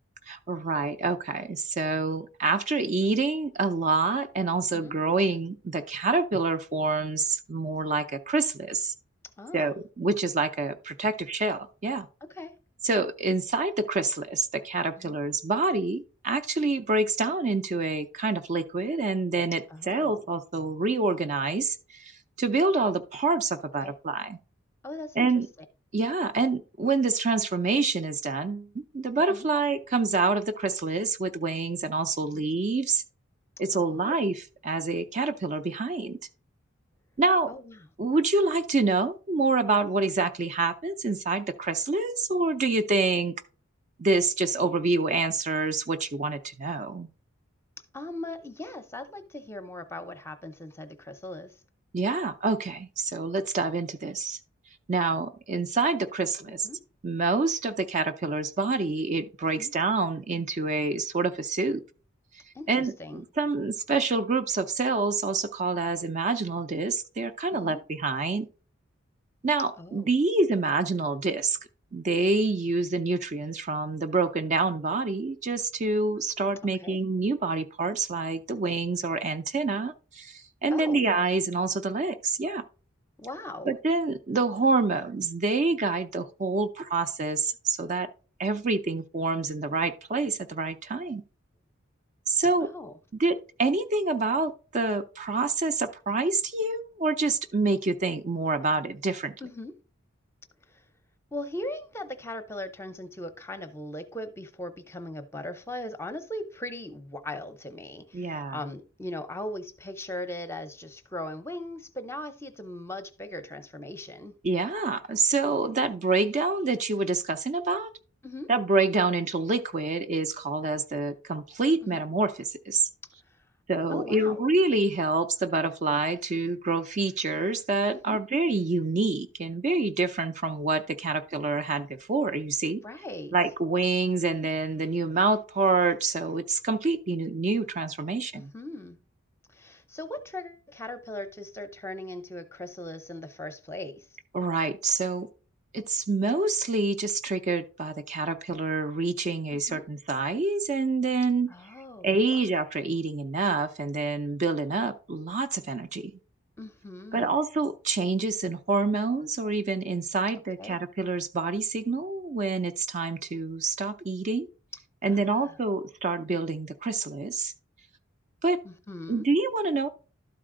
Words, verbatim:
Right. Okay. So after eating a lot and also growing, the caterpillar forms more like a chrysalis. Oh, So, which is like a protective shell. Yeah. okay. So inside the chrysalis, the Mhm. caterpillar's body actually breaks down into a kind of liquid and then itself Oh. also reorganize to build all the parts of a butterfly. Oh, that's And interesting. yeah, and when this transformation is done, the Mhm. butterfly comes out of the chrysalis with wings and also leaves its whole Oh. life as a caterpillar behind. Now, Oh, wow. would you like to know more about what exactly happens inside the chrysalis, or do you think this just overview answers what you wanted to know? Um, uh, yes, I'd like to hear more about what happens inside the chrysalis. Yeah, okay. So let's dive into this. Now, inside the Mhm. chrysalis, most of the caterpillar's body it breaks Mhm. down into a sort of a soup. And Interesting. some special groups of cells, also called as imaginal discs, they're kind of Mhm. left behind. Now, Oh. these imaginal discs, they use the nutrients from the broken down body just to start Okay. making new body parts like the wings or antenna, and then the Oh, eyes and also the legs. Yeah. But wow. then the hormones, they guide the whole process so that everything forms in the right place at the right time. So, Oh. did anything about the process surprise you or just make you think more about it differently? Mhm. Well, hearing that the caterpillar turns into a kind of liquid before becoming a butterfly is honestly pretty wild to me. Yeah. Um, you know, I always pictured it as just growing wings, but now I see it's a much bigger transformation. Yeah. So that breakdown that you were discussing about, Mhm. that breakdown into liquid is called as the complete Mhm. metamorphosis. Oh, So it wow. really helps the butterfly to grow features that Mhm. are very unique and very different from what the caterpillar had before, you see, Right. like wings and then the new mouth part. So it's completely new, new transformation. Mhm. So what triggered the caterpillar to start turning into a chrysalis in the first place? Right. So it's mostly just triggered by the caterpillar reaching a Mhm. certain size and then Oh. age after eating enough and then building up lots of energy. But Mhm. also changes in hormones or even inside the Okay. caterpillar's body signal when it's time to stop eating and then Oh. also start building the chrysalis. But Mhm. do you want to know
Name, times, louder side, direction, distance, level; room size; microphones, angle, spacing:
voice 1, 0.3-8.9 9.5-12.1 12.8-24.4 25.2-25.5 25.9-33.0 33.6-36.2 37.2-37.5 38.0-43.3 44.0-47.1 51.9-54.4 54.9-56.7 57.0-61.8 62.7-68.5 69.4-71.6 71.9-82.6 83.6-88.1 88.4-91.2 92.3-92.7 93.2-99.3 108.1-108.6 114.4-117.9 118.5-122.9 123.7-132.8 133.3-138.5 144.3-145.3 145.7-151.5 152.0-156.1 157.1-164.5 165.0-167.5 168.4-168.6 169.1-169.9, right 3 dB, 35° right, 0.4 m, -27 dB
voice 2, 4.6-5.0 9.4-9.8 12.2-12.5 15.0-15.2 19.7-20.2 23.8-24.0 24.8-25.3 29.3-29.5 32.3-32.5 33.7-34.1 37.5-37.8 47.9-51.5 56.5-56.8 59.6-59.7 62.5-63.2 67.5-67.8 69.8-70.1 76.8-77.0 80.7-81.1 83.2-83.8 92.6-92.9 99.4-99.7 100.7-100.9 101.3-114.3 118.2-118.5 121.8-122.0 123.9-124.4 127.9-128.2 132.8-133.4 138.3-139.0 139.5-144.1 149.5-149.8 151.5-152.2 156.6-157.3 160.6-160.8 165.1-165.5 168.6-169.3, left 1 dB, 10° left, 0.6 m, -39 dB
12.0 x 4.2 x 3.7 m
head